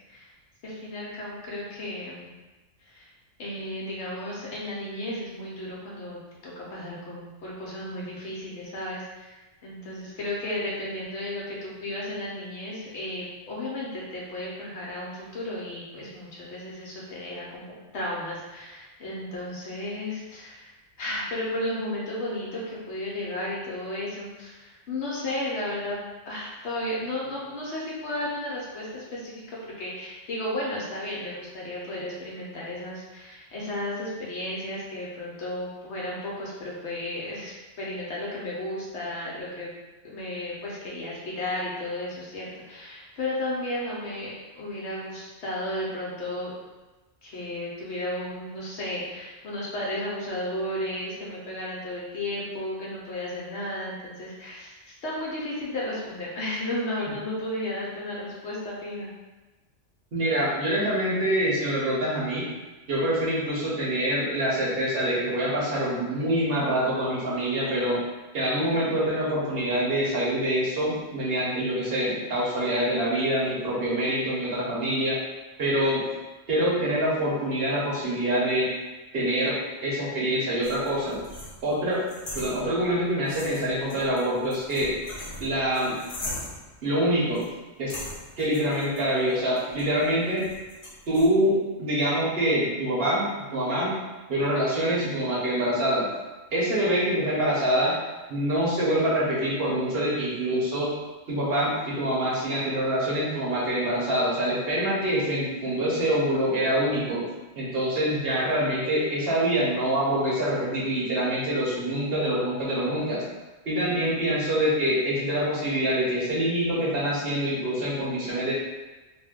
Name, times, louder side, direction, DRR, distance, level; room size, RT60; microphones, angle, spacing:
voice 1, 0.6-2.3 2.8-3.1 3.4-9.4 9.6-20.7 21.0-26.0 26.2-39.7 40.0-46.5 47.2-59.1, left 1 dB, 65° left, -5 dB, 1.0 m, -34 dB
voice 2, 60.1-62.5 62.9-68.0 68.3-75.2 75.6-76.0 76.5-78.7 79.1-79.6 79.8-81.2 81.6-82.0 82.3-84.9 85.4-86.0 86.8-87.5 87.8-87.9 88.4-90.5 91.1-93.9 94.3-96.1 96.5-98.0 98.3-100.9 101.3-107.2 107.6-113.2 113.7-118.5, right 1 dB, 55° right, -6 dB, 0.9 m, -25 dB
sound 1, 80.6-83.0 83.3-86.8 87.3-87.5 87.9-91.3, left 1 dB, 40° left, 0.5 m, -40 dB
2.6 x 2.2 x 3.5 m, 1.2 s
omnidirectional pair, 1.3 m